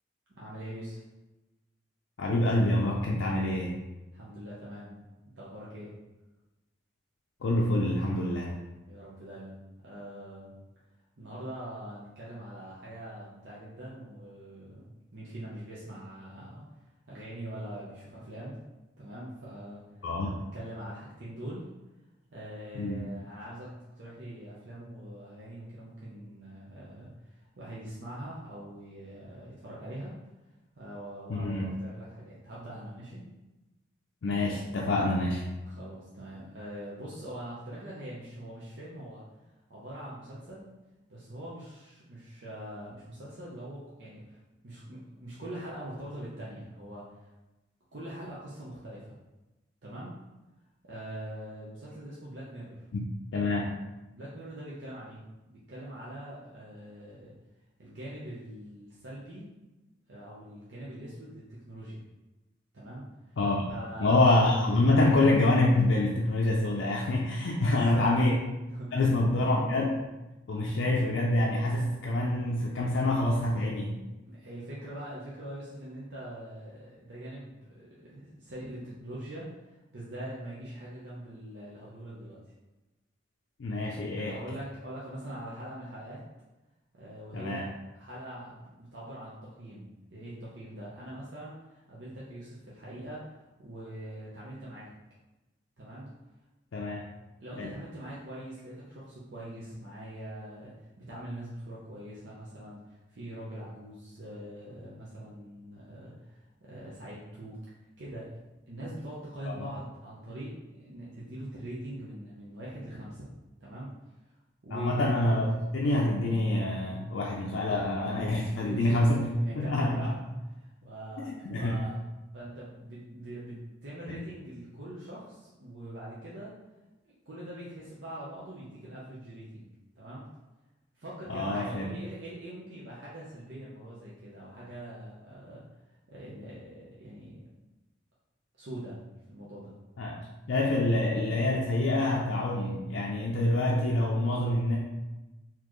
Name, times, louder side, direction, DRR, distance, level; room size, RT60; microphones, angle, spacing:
voice 1, 0.3-1.0 4.1-5.0 5.4-5.9 8.9-10.5 11.2-14.8 15.1-16.6 17.1-18.6 19.0-21.6 22.3-23.7 24.0-30.2 30.8-33.2 35.6-39.2 39.7-40.7 41.1-47.0 47.9-49.1 49.8-50.1 50.8-52.8 54.1-57.3 57.8-59.5 60.1-62.0 62.7-63.4 63.7-64.2 67.6-68.1 68.7-69.3 74.2-82.4 83.8-86.2 86.9-87.7 88.0-93.3 93.6-94.9 95.8-96.1 97.4-107.6 108.0-108.3 108.7-113.3 113.6-113.9 114.6-115.0 118.5-120.1 120.5-122.0 122.3-126.5 127.0-129.7 130.0-130.2 130.9-135.6 136.1-137.4 138.6-139.0 139.3-139.7, right 1 dB, 60° right, -7 dB, 0.7 m, -43 dB
voice 2, 2.2-3.8 7.4-8.5 20.0-20.3 22.7-23.0 31.3-31.7 34.2-35.5 52.9-53.0 53.3-53.7 63.4-63.6 64.0-68.3 68.9-70.0 70.5-74.0 83.6-84.4 87.3-87.7 96.7-97.0 97.6-97.7 109.5-109.7 114.7-120.1 121.2-121.8 124.1-124.2 131.3-131.9 140.0-140.2 140.5-144.8, left 2 dB, 70° left, -2 dB, 0.4 m, -26 dB
4.1 x 2.9 x 3.0 m, 1.0 s
head